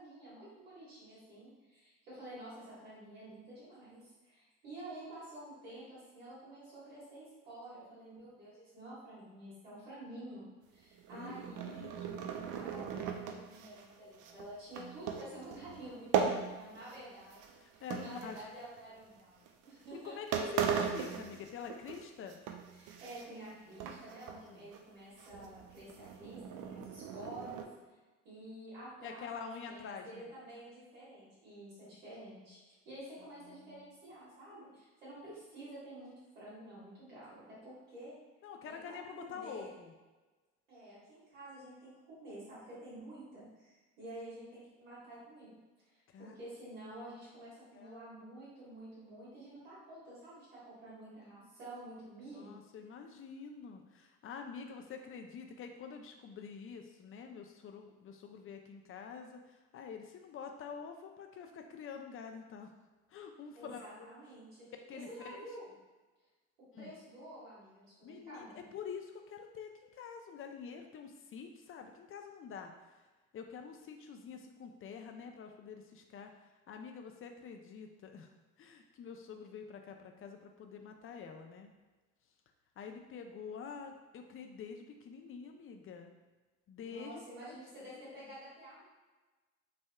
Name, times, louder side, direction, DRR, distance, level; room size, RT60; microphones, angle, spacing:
voice 1, 0.0-11.7 12.5-17.6 18.0-20.1 21.3-21.4 22.8-27.6 28.2-38.2 38.6-39.7 40.7-45.5 45.9-52.5 63.5-65.7 66.8-68.6 86.8-88.8, right 1 dB, 90° right, -9 dB, 1.5 m, -50 dB
sound 1, 10.9-17.0 17.3-18.8 19.5-19.6 20.1-20.2 20.3-22.0 22.3-23.5 23.8-24.4 24.7-24.8 25.2-27.7, right 7 dB, 60° right, 0.5 m, -38 dB
voice 2, 11.1-12.5 16.2-16.3 17.6-18.4 20.0-22.4 24.3-24.7 29.0-30.3 33.4-33.9 38.4-39.9 46.1-46.3 47.7-48.0 52.3-62.7 63.1-64.1 64.9-65.4 66.7-66.9 68.0-73.0 73.3-76.3 76.7-78.3 78.6-81.7 82.8-86.1 86.7-88.1, left 6 dB, 35° left, 5 dB, 0.4 m, -47 dB
3.2 x 2.6 x 2.3 m, 1.2 s
hypercardioid pair, 55°, 37 cm